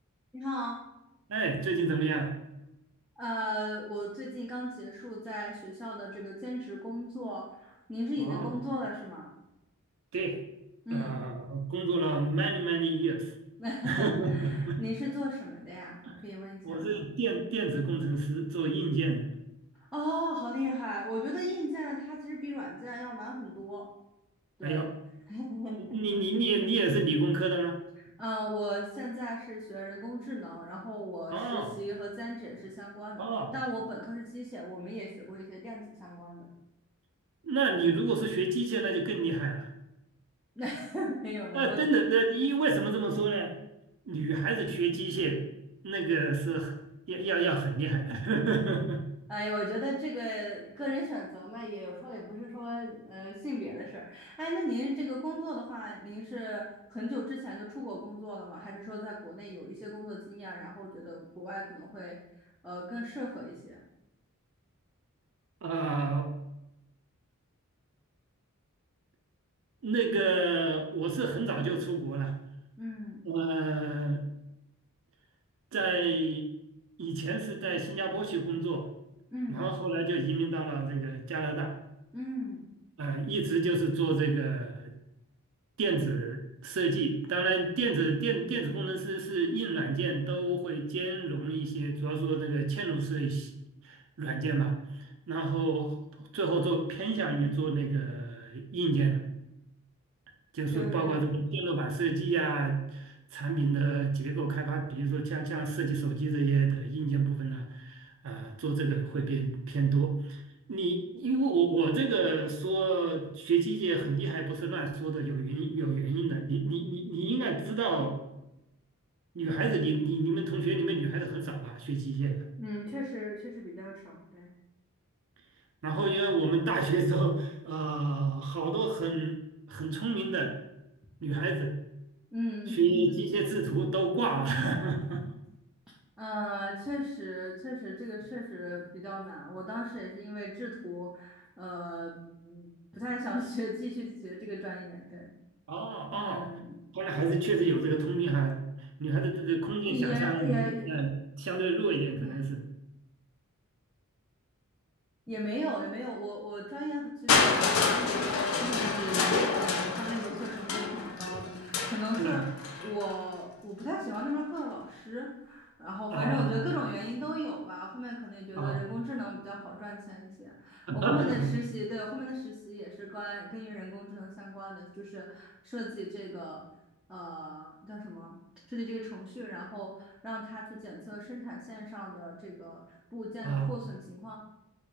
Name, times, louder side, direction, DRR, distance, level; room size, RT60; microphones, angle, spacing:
voice 1, 0.3-0.8 3.2-9.3 10.9-11.2 13.6-17.0 19.8-23.9 24.6-24.9 25.3-26.0 28.2-33.2 33.5-36.5 40.6-41.9 49.3-63.8 72.8-73.2 79.3-79.6 82.1-82.6 100.7-101.4 122.6-124.5 132.3-133.2 136.2-145.3 146.1-146.8 149.9-150.9 152.2-152.3 155.3-176.6 177.1-178.4 178.7-184.4, equal, 5° right, -7 dB, 0.4 m, -37 dB
voice 2, 1.3-2.3 8.2-8.5 10.1-10.4 10.9-13.3 13.8-14.8 16.0-16.2 16.6-19.3 24.6-24.9 25.7-27.8 31.3-31.7 33.2-33.5 37.4-39.7 41.5-43.5 44.1-45.4 45.8-46.7 47.1-49.0 65.6-66.3 69.8-72.3 73.2-74.2 75.7-76.5 77.0-78.9 79.5-81.8 83.0-84.9 85.8-93.5 93.8-94.7 95.3-99.2 100.5-110.4 110.7-118.2 119.3-122.4 125.8-129.3 129.7-130.5 131.2-131.7 132.7-135.2 145.7-146.5 146.9-148.6 149.0-151.1 151.4-152.6 162.2-162.4 166.1-166.9 168.5-168.8 170.9-171.5 183.4-183.7, right 4 dB, 60° right, 3 dB, 0.4 m, -29 dB
Crushing, 157.3-163.2 164.1-164.2, left 4 dB, 65° left, 0.4 m, -29 dB
3.5 x 2.5 x 3.1 m, 0.88 s
head